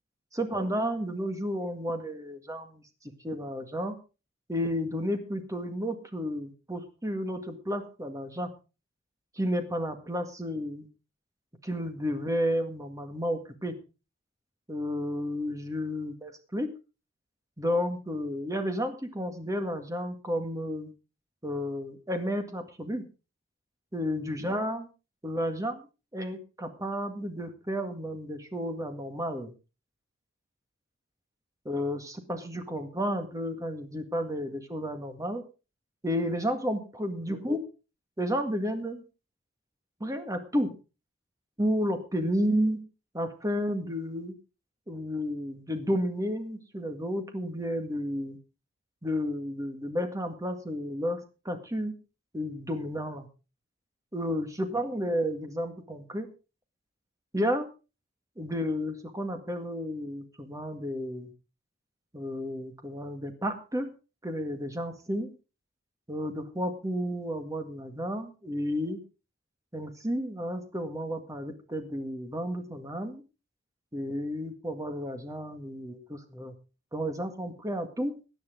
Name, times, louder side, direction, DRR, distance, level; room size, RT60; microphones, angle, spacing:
voice 1, 0.3-2.8 3.2-3.9 4.5-8.5 9.4-10.9 11.6-13.8 14.7-16.7 17.6-20.9 21.4-23.1 23.9-24.9 25.2-25.9 26.1-29.5 31.7-35.4 36.0-37.6 38.2-39.0 40.0-40.7 41.6-42.8 43.1-44.3 44.9-48.4 49.0-51.2 51.5-51.9 52.3-53.3 54.1-56.3 57.3-57.7 58.4-61.3 62.1-63.9 64.2-65.3 66.1-69.0 69.7-73.2 73.9-76.5 76.9-78.1, equal, 15° right, 7 dB, 1.9 m, -32 dB
17.5 x 10.5 x 3.8 m, 0.32 s
head